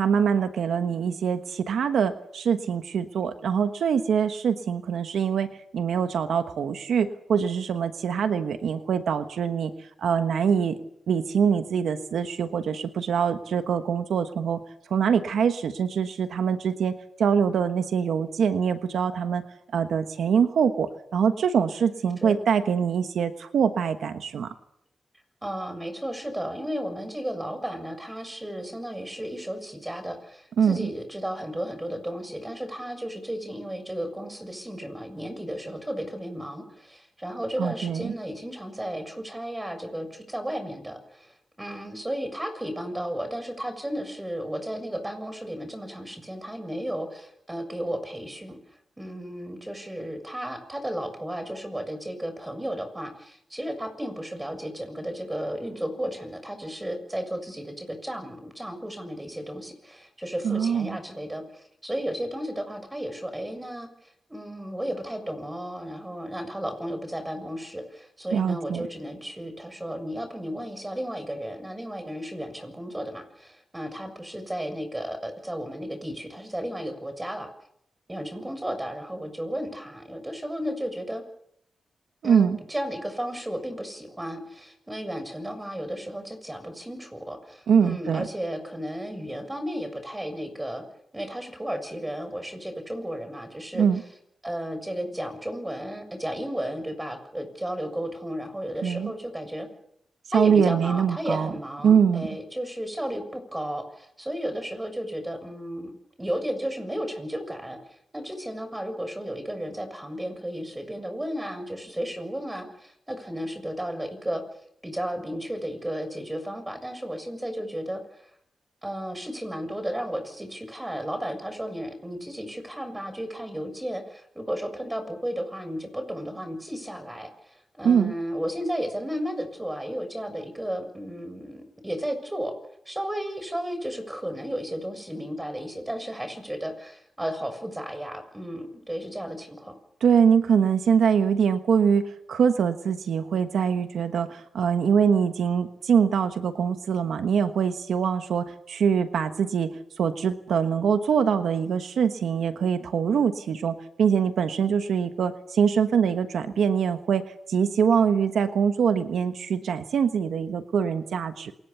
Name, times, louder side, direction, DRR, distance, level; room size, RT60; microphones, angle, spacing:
voice 1, 0.0-9.7 10.0-10.8 11.1-14.6 14.9-19.4 19.7-24.5 30.6-30.9 37.6-38.1 60.4-61.0 68.3-68.8 82.2-82.6 87.7-88.3 93.7-94.0 98.8-99.1 100.3-101.5 101.8-102.3 127.8-128.1 140.0-157.2 157.5-161.5, right 7 dB, 85° right, 8 dB, 1.3 m, -24 dB
voice 2, 25.4-48.6 49.0-77.5 78.1-81.2 82.2-90.8 91.1-93.8 94.4-99.7 100.3-105.9 106.2-107.8 108.1-114.4 114.8-118.3 118.8-132.5 132.9-139.8, equal, 15° right, 8 dB, 7.0 m, -34 dB
27.5 x 19.5 x 7.0 m, 0.72 s
cardioid pair, 70°, 0 cm